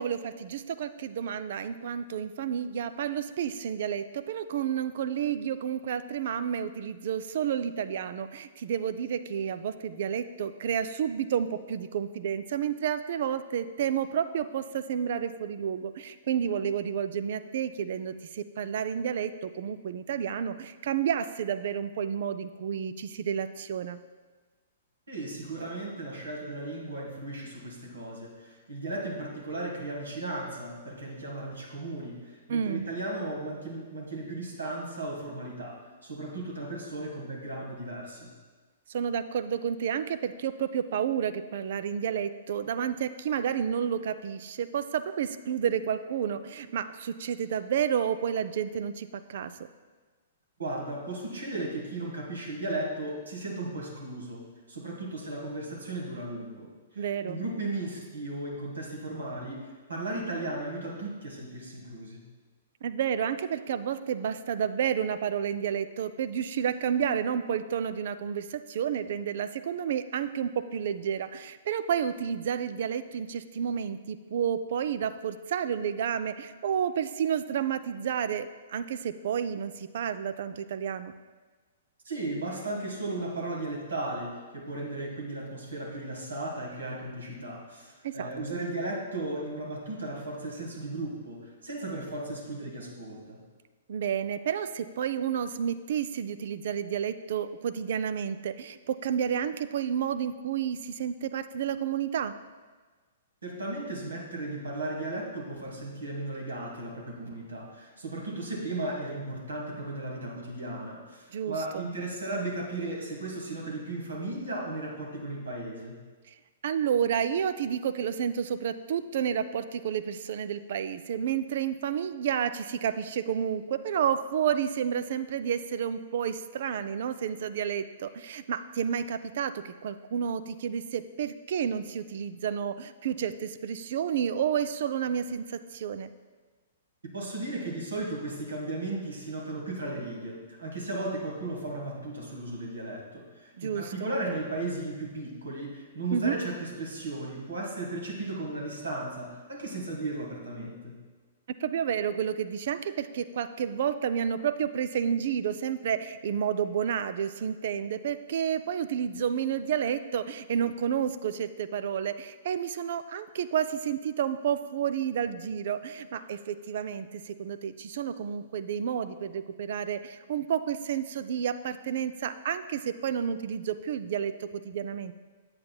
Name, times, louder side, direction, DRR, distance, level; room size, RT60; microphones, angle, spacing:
voice 1, 0.0-24.0 32.5-32.9 38.9-49.5 57.0-57.4 62.8-81.1 88.0-88.3 93.9-102.3 111.3-111.9 116.3-116.4 116.6-136.1 143.6-144.1 146.1-146.4 151.6-175.1, right 8 dB, 55° right, 12 dB, 0.3 m, -30 dB
voice 2, 25.1-35.8 36.0-38.3 50.6-54.4 54.7-56.7 56.9-62.2 82.0-93.4 103.4-116.0 137.1-151.0, right 2 dB, 70° right, -1 dB, 1.5 m, -35 dB
8.1 x 7.5 x 2.3 m, 1.4 s
figure-of-eight pair, 115°, 0 cm